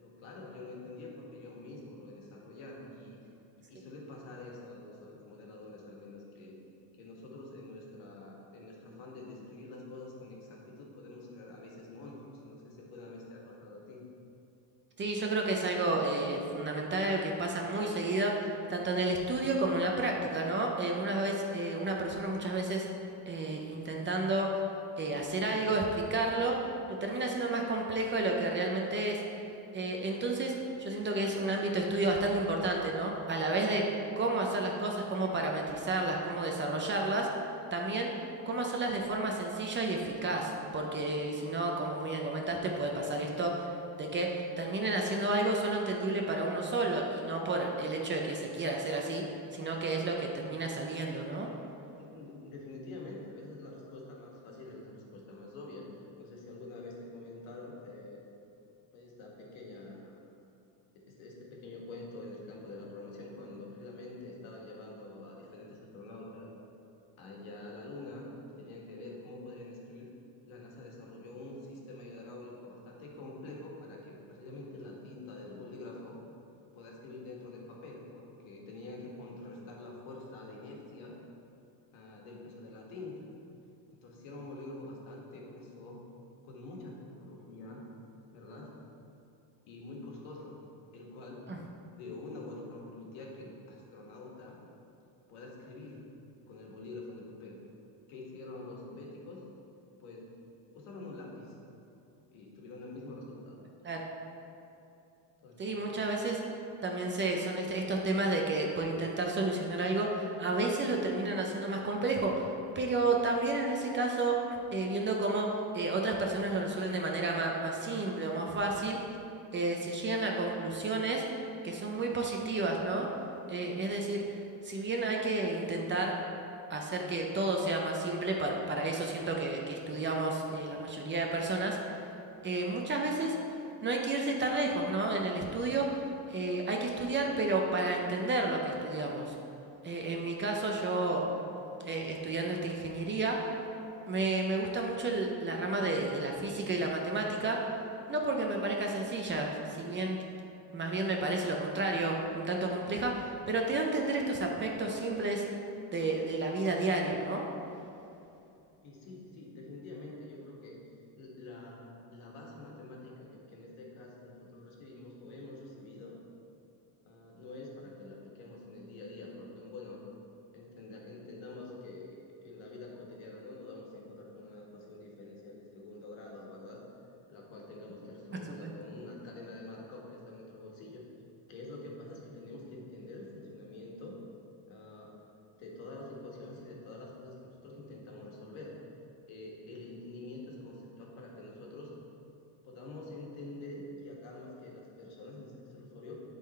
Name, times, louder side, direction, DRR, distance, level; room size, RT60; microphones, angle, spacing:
voice 1, 0.0-3.2 3.6-6.6 7.0-14.1 52.0-58.2 58.9-60.2 60.9-66.5 67.2-68.3 68.6-70.1 70.5-76.2 76.7-81.2 81.9-83.3 83.9-86.0 86.4-87.8 88.3-88.8 89.7-90.6 90.9-91.5 91.9-94.6 95.3-96.1 96.5-97.6 98.1-99.4 100.0-100.3 100.7-101.6 102.3-103.6 105.4-106.0 158.8-160.8 161.2-166.2 167.0-170.0 170.5-172.2 172.4-176.8 177.3-181.0 181.5-184.2 184.7-185.1 185.6-188.7 189.3-191.9 192.6-196.2, left 2 dB, 80° left, -2 dB, 1.7 m, -46 dB
voice 2, 15.0-22.9 23.3-24.6 25.0-26.6 26.9-29.2 29.7-37.3 37.7-38.1 38.5-43.7 44.0-49.2 49.5-51.5 91.5-91.6 103.8-104.0 105.6-106.4 106.8-114.4 114.7-115.5 115.7-119.0 119.5-121.3 121.6-123.1 123.5-124.4 124.6-126.2 126.7-131.8 132.4-133.4 133.8-136.0 136.3-139.4 139.8-141.2 141.8-143.5 144.1-147.6 148.1-150.2 150.7-155.5 155.9-157.4 178.6-178.7, right 2 dB, 25° right, 1 dB, 0.4 m, -31 dB
10.5 x 3.9 x 4.2 m, 2.8 s
cardioid pair, 160°, 47 cm